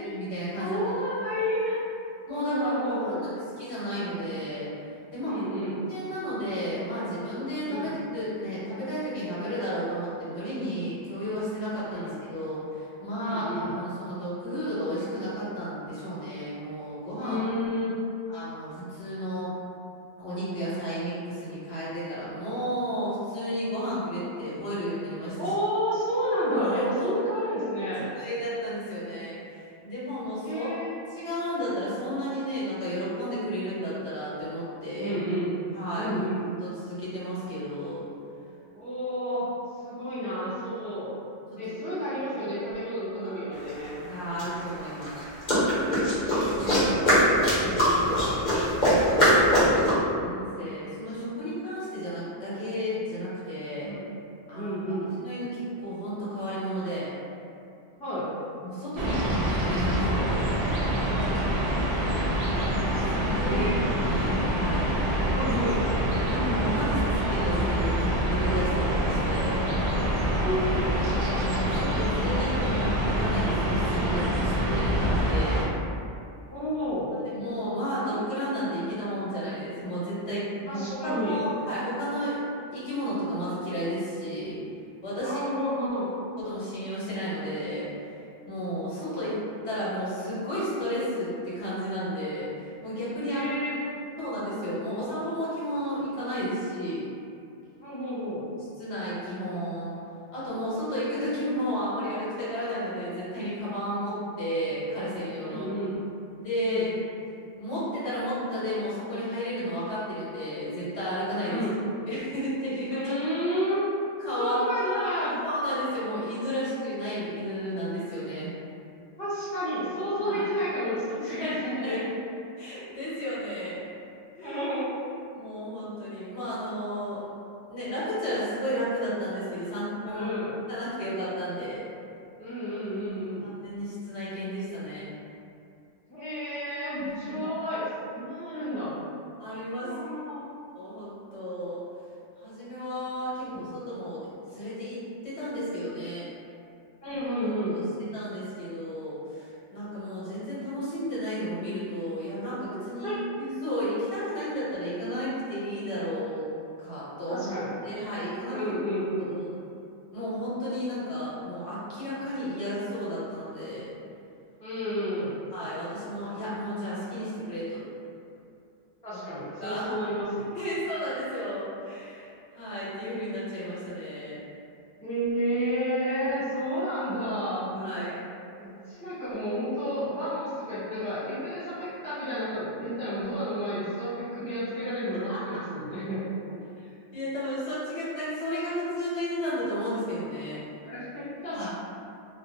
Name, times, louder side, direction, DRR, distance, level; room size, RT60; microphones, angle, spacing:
voice 1, 0.0-0.9 2.3-3.3 3.6-4.7 5.1-5.4 5.9-17.4 18.3-19.5 20.2-25.5 26.6-27.1 27.5-27.8 28.1-30.7 31.1-35.2 35.7-36.3 36.6-38.0 41.5-41.6 43.1-43.4 44.0-45.2 47.5-47.8 48.8-49.5 50.2-53.9 54.5-54.7 55.2-57.1 58.6-60.3 63.1-63.7 64.0-64.8 66.3-69.6 71.4-75.6 77.1-82.4 82.7-84.6 85.0-85.4 86.4-87.9 88.5-93.5 94.2-97.1 98.8-99.9 100.3-105.7 106.4-106.9 107.2-111.6 112.1-113.5 114.2-115.1 115.4-118.5 120.1-120.5 121.2-122.0 122.6-123.9 124.4-124.6 125.3-127.2 127.7-130.3 130.7-131.8 133.4-135.1 137.0-137.5 139.4-140.1 140.7-141.8 142.4-146.3 147.6-147.8 148.1-156.5 156.8-157.6 157.8-158.8 159.3-159.5 160.1-163.9 165.5-167.8 169.1-169.2 169.6-170.0 170.4-172.3 172.5-174.4 177.7-178.2 185.3-185.6 187.1-190.6 191.5-191.7, equal, 65° left, -10 dB, 1.1 m, -32 dB
voice 2, 0.6-1.8 2.3-3.2 5.2-5.8 7.7-7.9 11.8-12.1 13.2-13.7 17.2-18.0 25.4-28.1 30.4-30.9 35.0-35.5 36.0-36.4 38.7-39.5 39.8-41.1 41.5-43.9 46.2-47.1 47.6-48.4 51.1-51.5 53.8-53.9 54.5-55.1 58.0-58.3 63.5-63.7 65.3-65.8 70.3-70.8 76.5-77.1 78.0-78.3 80.6-81.4 85.2-86.1 93.3-93.8 97.8-98.4 99.5-99.6 104.0-104.2 105.4-105.9 106.6-106.8 111.4-111.8 112.9-113.8 114.4-115.3 119.2-122.0 124.4-124.9 130.0-130.5 132.4-133.4 136.1-138.9 139.8-140.4 143.4-143.7 147.0-147.8 152.7-153.2 157.3-157.7 158.5-159.3 164.6-165.4 169.0-170.4 175.0-178.1 178.6-186.2 186.5-186.6 190.8-191.7, equal, 10° left, -11 dB, 0.4 m, -31 dB
sound 1, 43.7-43.8 44.4-49.9, equal, 45° left, 0.9 m, -22 dB
sound 2, 59.0-75.6, equal, 65° right, 0.8 m, -26 dB
2.4 x 2.1 x 2.6 m, 2.5 s
omnidirectional pair, 1.2 m